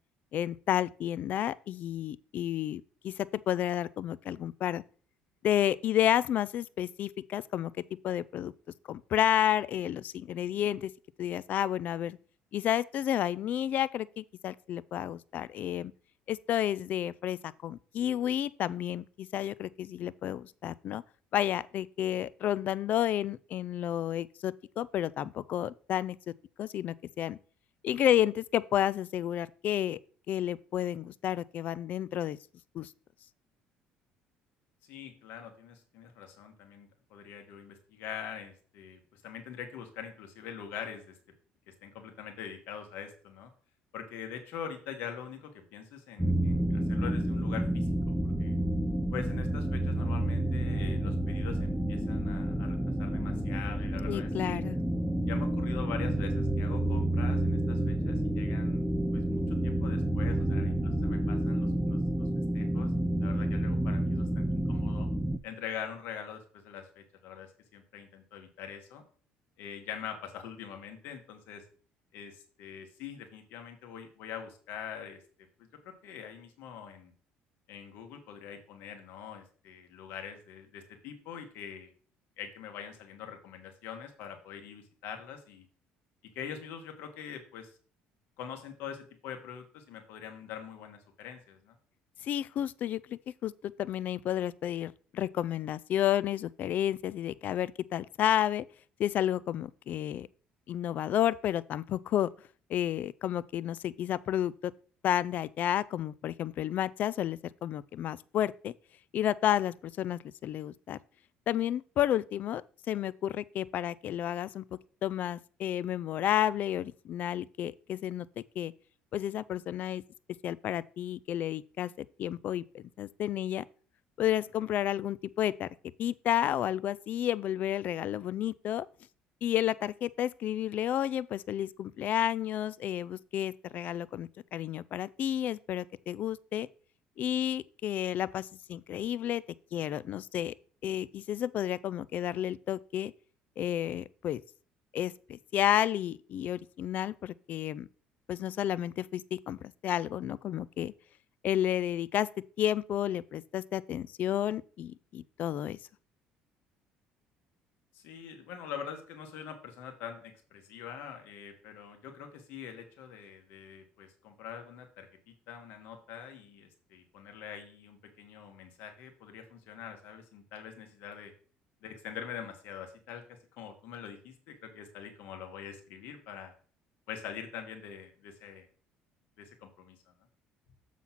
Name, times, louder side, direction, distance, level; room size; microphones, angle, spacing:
voice 1, 0.3-4.8 5.4-7.7 8.0-8.5 8.9-10.9 11.2-12.2 12.5-15.9 16.3-21.0 21.3-26.2 26.6-27.4 27.8-30.0 30.3-32.4 32.7-32.9 54.1-54.8 92.2-98.6 99.0-100.3 100.7-102.3 102.7-104.7 105.0-108.7 109.1-111.0 111.5-118.7 119.1-120.0 120.4-123.6 124.2-125.7 126.0-128.9 129.4-136.7 137.2-139.4 139.7-140.5 140.8-143.1 143.6-144.4 144.9-147.9 148.3-150.9 151.4-152.3 152.6-155.8, left 11 dB, 55° left, 0.4 m, -31 dB
voice 2, 34.8-41.1 41.7-43.5 43.9-47.9 48.2-48.5 49.1-54.6 55.3-58.8 59.1-62.3 62.5-62.9 63.2-65.1 65.4-69.0 69.6-71.6 72.1-75.2 75.6-77.1 77.7-81.9 82.4-85.7 86.4-87.7 88.4-91.7 157.9-171.3 171.8-173.2 173.6-176.5 177.1-178.7 179.4-180.0, left 8 dB, 75° left, 1.8 m, -44 dB
sound 1, 46.2-65.4, right 1 dB, ahead, 0.6 m, -29 dB
7.4 x 4.1 x 5.9 m
cardioid pair, 105°, 3 cm